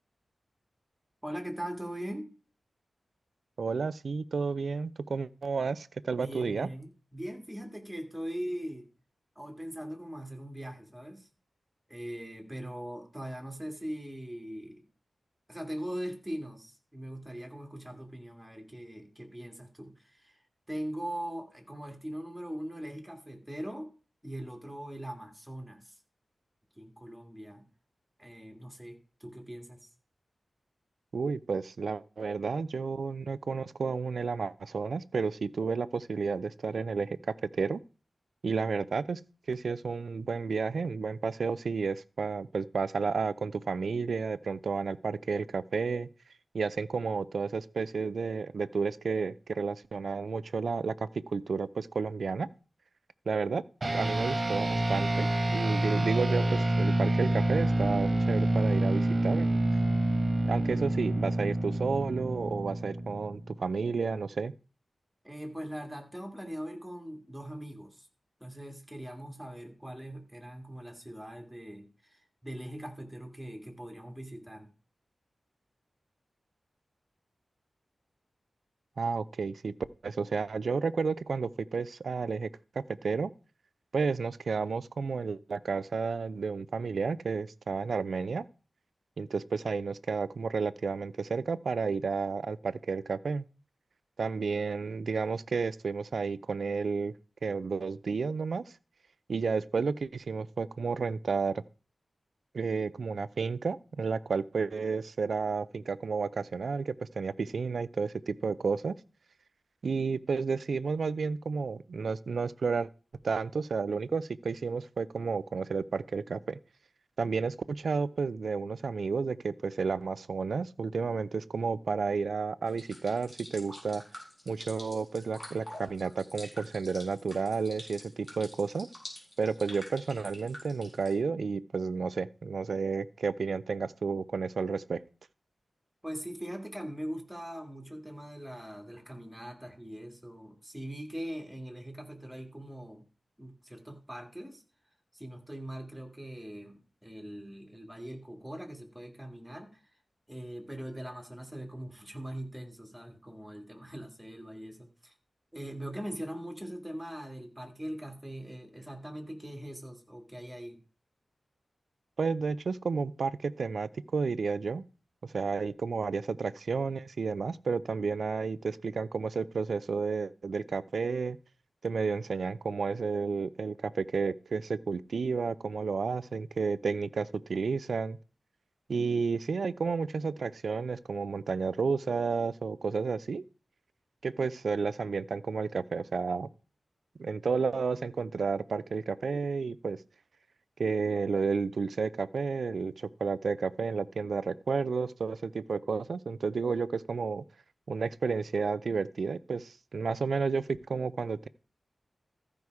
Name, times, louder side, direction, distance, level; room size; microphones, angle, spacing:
voice 1, 1.2-2.3 6.2-8.9 9.4-11.3 11.9-14.9 15.5-20.4 20.7-23.9 24.2-26.0 26.8-27.7 28.2-29.9 65.2-68.1 68.4-74.7 136.0-143.0 143.4-144.6 145.1-149.8 150.3-155.1 155.5-160.8, right 1 dB, 5° right, 2.2 m, -41 dB
voice 2, 3.6-6.7 31.1-37.8 38.4-39.2 39.5-46.1 46.5-52.5 53.3-53.6 53.9-59.5 60.5-64.5 79.0-79.7 80.0-82.5 83.0-83.3 83.9-88.5 89.2-93.5 94.2-97.1 97.4-98.6 99.3-101.6 102.5-109.0 109.8-112.9 113.2-116.6 117.2-124.0 124.5-128.9 129.4-135.0 162.2-164.9 165.2-171.4 171.8-178.2 178.9-183.4 184.2-186.5 187.2-190.0 190.8-197.4 197.9-201.5, right 5 dB, 85° right, 0.4 m, -31 dB
sound 1, 53.8-63.5, right 1 dB, 40° right, 1.2 m, -27 dB
sound 2, 122.7-131.1, left 1 dB, 20° left, 4.5 m, -47 dB
14.0 x 5.2 x 4.7 m
wide cardioid pair, 90°, 0 cm